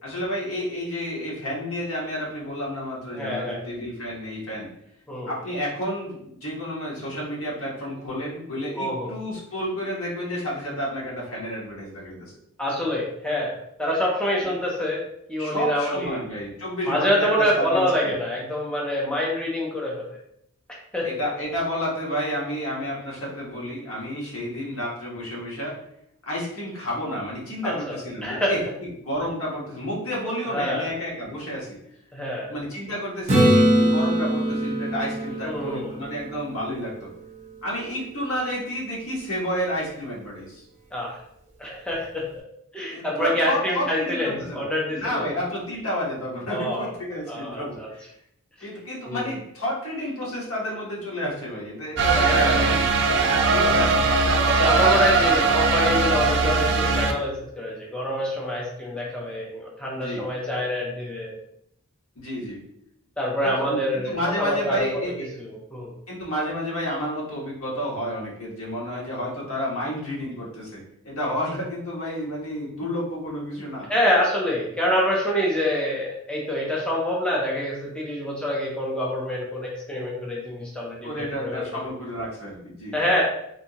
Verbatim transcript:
আসলে ভাই এই, এই যে এই ফ্যান নিয়ে যে আমি আর আপনি বললাম না মাত্র যে হ্যাঁ, আমাদের হ্যাঁ। টেবিল ফ্যান, এই ফ্যান। হুম। আপনি এখন যেকোনো মানে সোশ্যাল মিডিয়া প্ল্যাটফর্ম খোলেন, খুইলে হুম, হুম। একটু স্ক্রল কইরা দেখবেন যে সাথে, সাথে আপনাকে একটা ফ্যানের অ্যাডভার্টাইজ দেখাইতেছে। আসলেই, হ্যাঁ। তারা সবসময় শুনতেছে কি অলি না অলি। সবসময় ভাই চব্বিশ মাঝে, ঘন্টায় মাঝে একটা মনে হয় বলাও সাসপেন্স লাগে থাকে। না। একদম মানে মাইন্ড রিডিং করে ফেলে। এটা, এটা বলাতে ভাই আমি, আমি আপনার সাথে বলি, আমি সেইদিন রাত্রে বইসা, বইসা আইসক্রিম খাবো না। মানে চিন্তা আচ্ছা। করতেছিলাম যে, এহ কি গরমটা পড়তেছে। মুখ দিয়ে বলিও নাই। আমি হ্যাঁ। একা, একা বসে আছি। হ্যাঁ। মানে চিন্তা করতেছি যে একটু গরমটা পড়তেছে যদি একটা আইসক্রিম হুম, থাকতো, হুম। একটু মানে একদম ভালোই লাগতো। আমি একটু না যাইতেই দেখি সেভয়ের আইসক্রিম অ্যাডভার্টাইজ। আহ! তারপরে পুরা কি থর, আইসক্রিম থর করে খাইছিলেন? কাঁপতেছে ভাই। অর্ডার না দিছিলেন? ভাই রাত্র তিনটা বাজে তখন। ও! আমি কই থেকে ও আইসক্রিম খাবো? আচ্ছা, আচ্ছা। কিন্তু, কিন্তু হুম। মানে থট রিডিং প্রসেস তাদের মধ্যে চলে আসছে ভাই। এটা, এটা মানে হ্যাঁ। বুঝতে পারি না। আমার মনে হয় যে কোম্পানিগুলো অনেক ধরনের চিন্তা এনালাইসিস করে যে গরমের সময় আইসক্রিম দেখাবে, ঠান্ডার জি। সময় চায়ের এড দিবে। জি, জি। তারপরে কিন্তু, আমাদের কিন্তু মাঝে, কথা মাঝে মতো ভাই আরো কত এ এ কিছু। হুম। কিন্তু মাঝে, মাঝে ভাই আমার মতো অভিজ্ঞতাও হয় অনেকের যে মনে হয় যে হয়তো তারা মাইন্ড রিডিং করতেছে। এটা হওয়াটা কিন্তু ভাই মানে দুর্লভ্য কোনো কিছু না। হ্যাঁ, আসলেই। কারণ আমরা শুনি যে এই তো এটা সম্ভব না। দেখা গেছে ত্রিশ বছর আগে কোন গভর্নমেন্ট কোন এক্সপেরিমেন্ট করে এই জিনিসটা অলরেডি করে বের এটা করে এটা ফেলছে। সফল করে রাখছে আরকি। জি, জি। হ্যাঁ।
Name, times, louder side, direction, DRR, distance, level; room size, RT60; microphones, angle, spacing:
voice 1, 0.0-4.7 5.2-12.3 15.4-18.1 21.0-25.7 26.3-31.8 32.5-37.1 37.6-40.6 42.9-48.1 48.6-54.0 60.0-60.3 62.1-62.6 63.4-65.3 66.1-73.9 81.0-83.0, equal, 75° left, -4 dB, 1.2 m, -31 dB
voice 2, 3.1-3.6 5.1-5.3 8.8-9.1 12.6-16.2 16.9-20.0 20.9-21.1 27.6-28.5 30.5-30.9 32.1-32.5 35.4-35.9 40.9-41.2 41.6-42.3 42.7-45.2 46.5-46.9 47.3-47.9 49.0-49.3 52.2-52.7 54.6-61.4 63.2-64.1 64.4-64.9 65.4-66.0 73.9-81.8 82.9-83.2, left 1 dB, 5° left, -4 dB, 0.5 m, -26 dB
Acoustic guitar / Strum, 33.3-37.0 41.9-42.0, right 1 dB, 30° right, 0.8 m, -22 dB
sound 1, 52.0-57.1, right 4 dB, 55° right, 0.3 m, -20 dB
3.4 x 2.7 x 2.8 m, 0.75 s
head